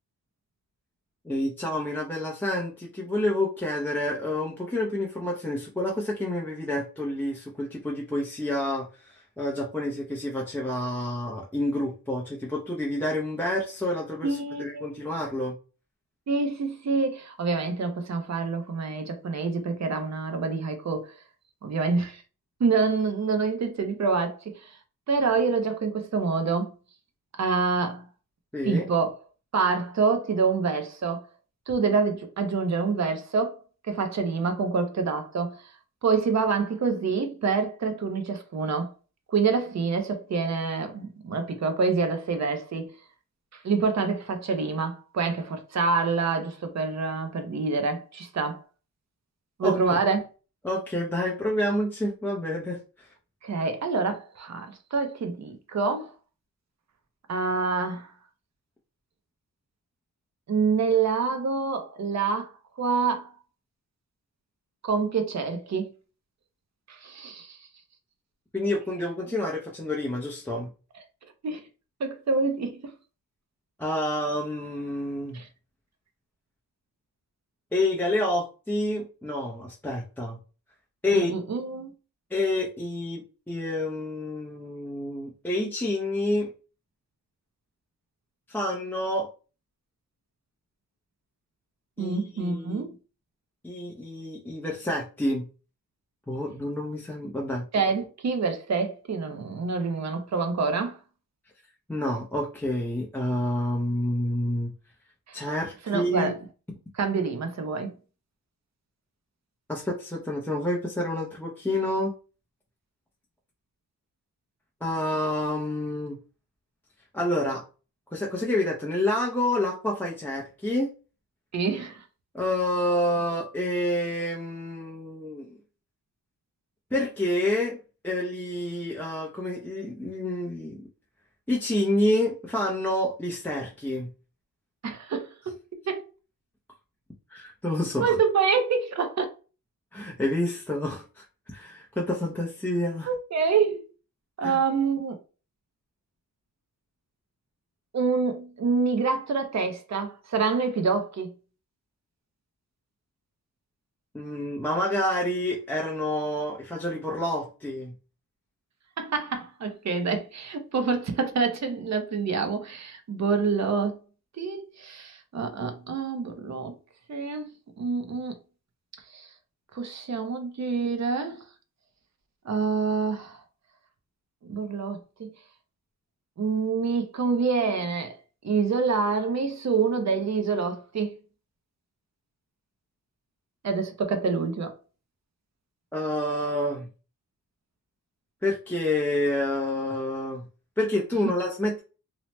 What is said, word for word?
Ehi, ciao Mirabella, senti, ti volevo chiedere eh, un pochino più di informazioni su quella cosa che mi avevi detto lì, su quel tipo di poesia eh, giapponese che si faceva in gruppo, cioè tipo tu devi dare un verso e l'altra persona deve Sì, continuarlo. sì, sì, sì. Ovviamente non possiamo farlo come i giapponesi perché era una roba di haiku. Ovviamente non, non ho intenzione di provarci. Però io lo gioco in questo modo. Ah, Sì? tipo, parto, ti do un verso. Tu devi aggi- aggiungere un verso che faccia rima con quello che ti ho dato. Poi si va avanti così per tre turni ciascuno. Quindi alla fine si ottiene una piccola poesia da sei versi. L'importante è che faccia rima, puoi anche forzarla, giusto per, per ridere, ci sta. Vuoi Ok, provare? ok, dai, proviamoci, va bene. Ok, allora parto e ti dico, ah, nel lago l'acqua compie cerchi. Quindi io con- devo continuare facendo rima, giusto? Ma cosa vuol dire? Um, e i galeotti, no, aspetta. Mm, E mm, mm. E i, i, ehm, e i cigni fanno i, Mhm. i, i- i versetti. Boh, non, non mi sembra. Vabbè. Cerchi, versetti, non, non rimano, prova ancora. No, ok. ehm, Se no, cerchi. guarda, cambio rima se vuoi. Aspetta, aspetta un attimo, fai pensare un altro pochino. Ehm, allora, cos'è cos'è che avevi detto? Nel lago l'acqua fa i cerchi. Sì. eh, e, perché eh, gli, eh, come- i, i- i cigni fanno gli sterchi. Non lo so, Molto poetico. hai visto? Quanta fantasia. Ok. Um, un, mi gratto la testa, saranno i pidocchi. Mm, ma magari erano i fagioli borlotti. Ok, dai, un po' forzata la, la prendiamo. Borlotti. Ah, ah, ah, Borlotti. Mm, mm. Possiamo dire. ah, Borlotti. Mi conviene isolarmi su uno degli isolotti. E adesso tocca a te l'ultima. Uh, perché, uh, perché tu non la smetti.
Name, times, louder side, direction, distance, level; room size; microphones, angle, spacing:
voice 1, 1.2-15.5 28.5-28.8 49.6-49.8 50.6-53.1 68.5-70.7 73.8-75.4 77.7-80.4 81.0-81.4 82.3-86.5 88.5-89.3 92.0-92.8 93.6-95.4 96.3-97.6 101.9-104.7 105.3-106.3 109.7-112.1 114.8-116.2 117.1-117.6 118.1-120.9 122.3-125.6 126.9-127.8 128.0-130.8 131.5-134.1 137.3-138.1 139.9-143.1 144.4-144.6 154.1-157.9 185.9-186.9 188.4-190.4 190.8-191.8, left 1 dB, 5° left, 0.4 m, -28 dB
voice 2, 14.2-14.9 16.3-21.1 21.6-22.2 22.6-24.8 25.1-26.7 27.4-28.0 28.6-29.1 29.5-31.2 31.7-33.6 33.9-35.6 36.0-38.9 39.3-42.9 43.5-48.6 49.6-50.3 53.4-56.1 57.3-58.1 60.5-62.5 62.8-63.3 64.8-65.9 66.9-67.6 71.4-71.6 72.0-72.9 75.3-75.5 81.1-81.9 92.0-92.9 97.7-101.0 105.3-105.4 105.9-106.3 106.9-107.9 121.5-122.0 134.8-135.3 135.9-136.0 138.0-139.3 143.1-143.8 144.4-145.2 147.9-151.3 159.0-164.0 164.4-166.7 167.1-167.5 167.8-168.4 169.1-169.3 169.7-171.4 172.4-173.4 174.4-175.3 176.4-178.2 178.4-181.1 183.6-184.7, right 5 dB, 45° right, 0.6 m, -26 dB
2.9 x 2.0 x 3.1 m
wide cardioid pair, 130°, 37 cm